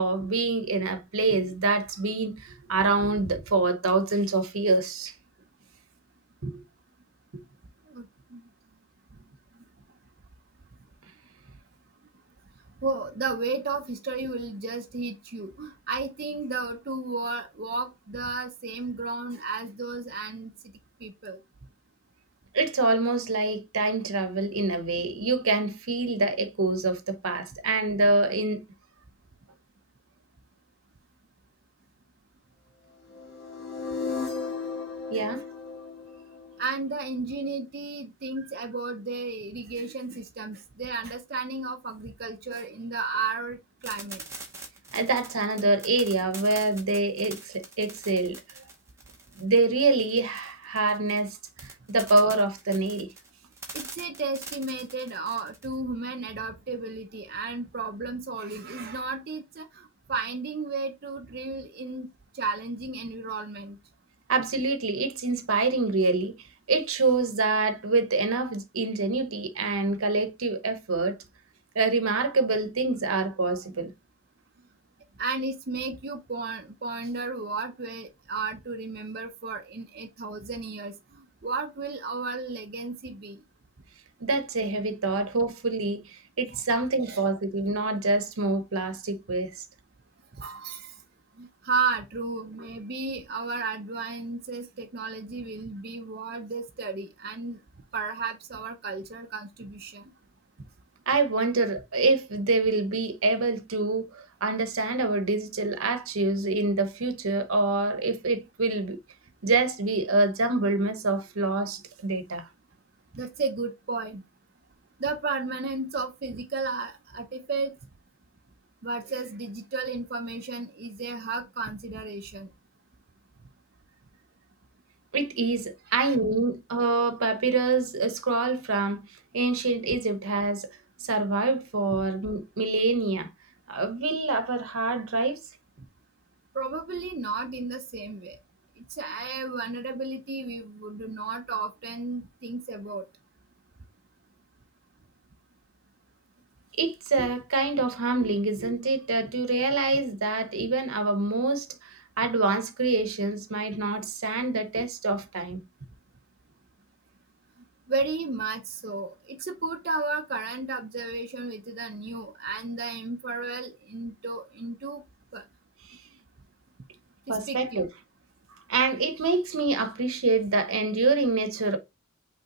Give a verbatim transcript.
of being in a place that's been around for thousands of years. Oh, the weight of history will just hit you. I think the to wa- walk the same ground as those ancient people. It's almost like time travel in a way. You can feel the echoes of the past and the in yeah. And the ingenuity thinks about their irrigation systems, their understanding of agriculture in the arid climate. And that's another area where they ex- excelled. They really harnessed the power of the nail. It's a testament uh, to human adaptability and problem solving. Is not it finding way to thrive in challenging environment. Absolutely, it's inspiring, really. It shows that with enough ingenuity and collective effort, uh, remarkable things are possible. And it's make you pon- ponder what we are to remember for in a thousand years. What will our legacy be? That's a heavy thought. Hopefully, it's something positive, not just more plastic waste. Ha, true. Maybe our advances technology will be what they study, and perhaps our cultural contribution. I wonder if they will be able to understand our digital archives in the future or if it will be, just be a jumbled mess of lost data. That's a good point. The permanence of physical ar- artifacts versus digital information is a hard consideration. It is, I mean, a papyrus scroll from ancient Egypt has survived for m- millennia. Uh, will our hard drives? Probably not in the same way. It's a vulnerability we would not often think about. It's a kind of humbling, isn't it, uh, to realize that even our most advanced creations might not stand the test of time. Very much so. It's put our current observation with the new and the imperil into into per- perspective. Perspective. And it makes me appreciate the enduring nature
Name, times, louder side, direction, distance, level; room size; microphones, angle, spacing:
voice 1, 0.0-5.1 6.4-6.5 22.5-28.6 35.1-35.4 44.9-48.4 49.4-51.4 51.6-53.1 64.3-66.3 66.7-71.2 71.7-73.9 84.2-89.6 101.1-109.0 109.4-112.4 125.1-129.0 129.3-130.7 131.1-133.3 133.7-135.4 146.8-155.6 167.3-167.9 168.7-171.8, right 3 dB, 90° right, 0.9 m, -26 dB
voice 2, 7.9-8.4 12.8-20.5 21.0-21.4 36.6-44.2 53.7-62.1 62.3-63.8 75.2-81.0 81.4-83.4 87.0-87.2 90.3-91.0 91.4-97.6 97.9-100.0 113.1-114.2 115.0-117.8 118.8-122.5 126.1-126.2 136.5-138.4 138.8-143.0 157.9-165.0 165.3-165.4 167.3-167.9, right 3 dB, 50° right, 0.6 m, -33 dB
sound 1, 33.1-37.1, left 4 dB, 50° left, 2.0 m, -35 dB
sound 2, 43.8-55.7, right 3 dB, 15° right, 0.9 m, -43 dB
5.4 x 3.3 x 2.9 m
head